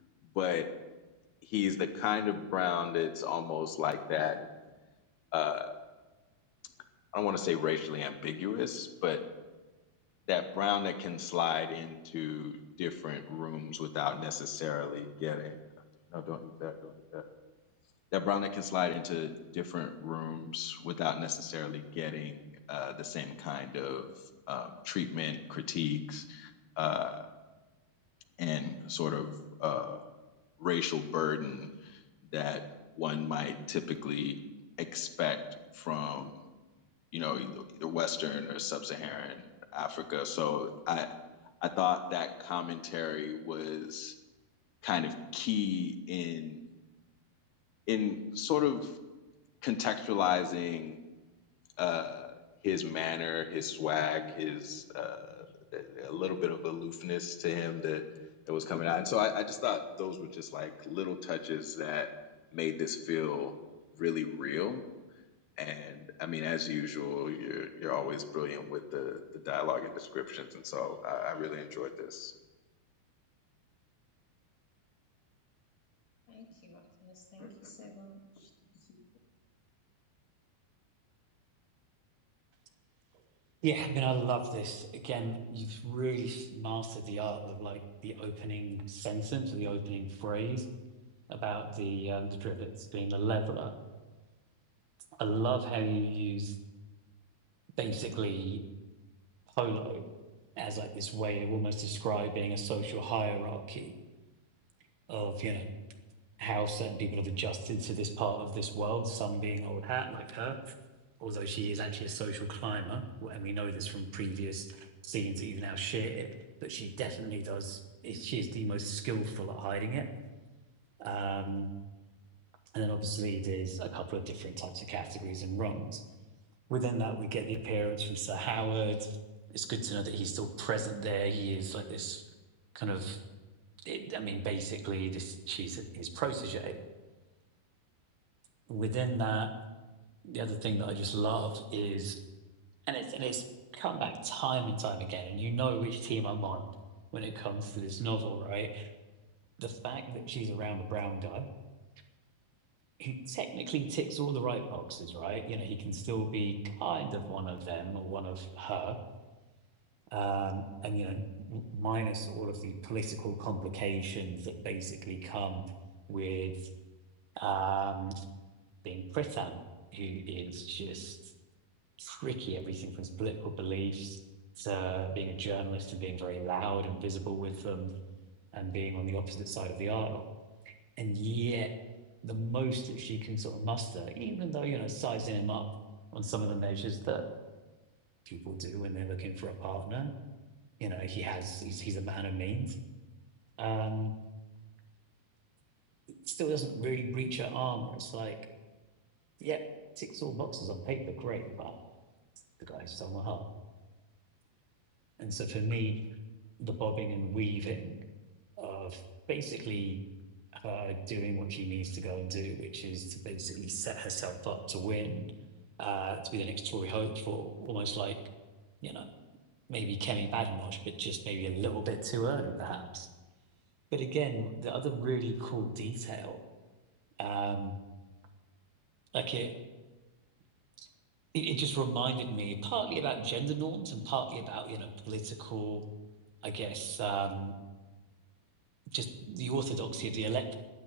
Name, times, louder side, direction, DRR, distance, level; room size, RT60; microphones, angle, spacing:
voice 1, 0.4-0.7 1.4-4.5 5.3-5.8 7.1-9.2 10.3-15.6 16.1-17.2 18.1-24.1 24.5-26.5 26.8-27.3 28.4-30.0 30.6-32.0 32.3-32.6 33.0-34.4 34.8-35.4 35.7-36.3 37.1-39.5 39.7-41.1 41.6-44.1 44.8-46.6 47.9-49.0 49.6-51.0 51.8-52.4 52.6-55.5 55.7-58.1 58.5-62.1 62.5-63.5 64.0-64.8 65.6-72.3, left 10 dB, 80° left, 9 dB, 2.7 m, -34 dB
voice 2, 76.3-78.5 78.9-79.0, left 2 dB, 55° left, 2 dB, 2.5 m, -52 dB
voice 3, 83.6-90.7 91.3-93.7 95.2-96.6 97.8-98.7 99.5-100.1 100.6-103.9 105.1-105.7 106.4-110.7 111.2-116.3 116.6-120.1 121.0-121.7 122.7-126.0 126.7-129.2 129.5-132.2 132.8-133.2 133.9-136.8 138.7-139.5 140.2-142.2 142.9-143.4 143.7-146.7 147.1-148.9 149.6-151.5 153.0-159.0 160.1-161.2 161.5-165.6 166.1-166.7 167.4-168.2 168.8-169.6 169.9-171.3 172.0-174.2 174.6-177.9 178.5-180.2 180.7-181.7 182.2-185.7 186.1-187.2 188.3-190.1 190.8-192.8 193.6-194.1 196.3-198.4 199.4-199.6 200.0-201.9 202.6-203.4 205.2-206.0 206.6-208.0 208.6-209.0 209.3-210.0 210.6-215.2 215.8-218.2 218.8-219.1 219.7-223.1 223.9-226.4 227.2-227.8 229.1-229.5 230.8-230.9 231.3-235.8 236.4-237.6 238.9-240.5, right 4 dB, 80° right, 6 dB, 3.3 m, -35 dB
12.5 x 10.5 x 9.2 m, 1.2 s
omnidirectional pair, 4.6 m